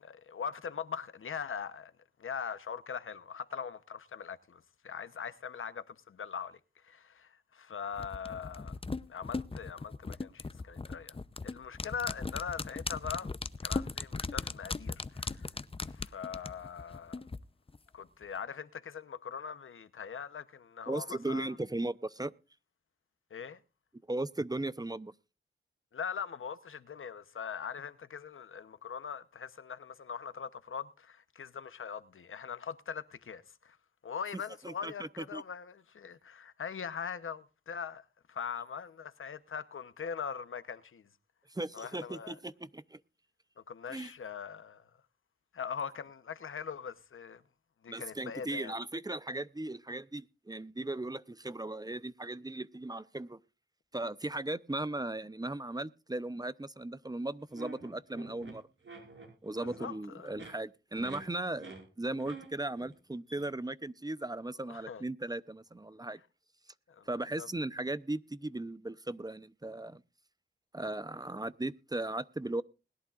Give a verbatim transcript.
وقفة المطبخ ليها ليها شعور كده حلو، حتى لو ما بتعرفش تعمل اكل، بس عايز عايز تعمل حاجة تبسط بيها اللي حواليك. ف عملت عملت ماك اند تشيز، كانت رايقة. المشكلة ان انا ساعتها بقى كان عندي مشكلة في المقادير. ف كنت عارف انت كيس المكرونة بيتهيأ لك ان هو بوظت الدنيا مثلا انت في المطبخ، ها؟ ايه. بوظت الدنيا في المطبخ. لا لا ما بوظتش الدنيا، بس عارف انت كيس ال- المكرونه تحس ان احنا مثلا لو احنا ثلاث افراد الكيس ده مش هيقضي، احنا نحط ثلاث اكياس وهو يبان صغير كده وما يعملش اي حاجه وبتاع. فعملنا ساعتها كونتينر ماك اند تشيز، واحنا ما ما كناش آه، هو كان الاكل حلو، بس دي بس كانت كان مائده كتير على يعني. فكرة. الحاجات دي الحاجات دي يعني دي بقى بيقول لك الخبرة بقى، هي دي الحاجات دي اللي بتيجي مع الخبرة. ففي حاجات مهما يعني مهما عملت تلاقي الأمهات مثلا دخلوا المطبخ ظبطوا الأكلة من أول مرة وظبطوا بالظبط. ال- الحاجة. إنما إحنا زي ما قلت كده عملت كونتينر ماك اند تشيز على مثلا على اتنين تلاتة مثلا ولا حاجة. فبحس بالظبط. إن الحاجات دي بتيجي بال- بالخبرة. يعني أنت آه، عديت قعدت بالوقت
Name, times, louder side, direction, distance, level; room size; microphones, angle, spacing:
voice 1, 0.0-1.9 2.2-8.8 9.1-11.2 11.4-13.3 13.6-15.5 15.9-17.2 17.9-21.6 23.3-23.6 25.9-33.8 34.0-41.1 41.7-42.4 43.6-44.8 45.5-47.4 47.8-48.7 59.6-60.4 64.7-65.0 66.9-67.1 67.4-67.5, left 7 dB, 80° left, 0.9 m, -41 dB
sound 1, 8.0-17.4 17.7-17.8, left 3 dB, 25° left, 0.7 m, -38 dB
voice 2, 20.9-22.3 24.1-25.1 34.6-35.4 41.5-43.0 43.9-44.1 47.9-53.4 53.9-58.6 59.4-66.2 67.1-70.0 70.7-72.6, right 2 dB, 20° right, 0.7 m, -37 dB
sound 2, 57.5-60.0 60.3-60.5 61.0-61.2 61.6-61.8 62.1-62.9 63.3-63.4, right 3 dB, 70° right, 5.6 m, -48 dB
21.0 x 11.0 x 2.5 m
cardioid pair, 50°, 21 cm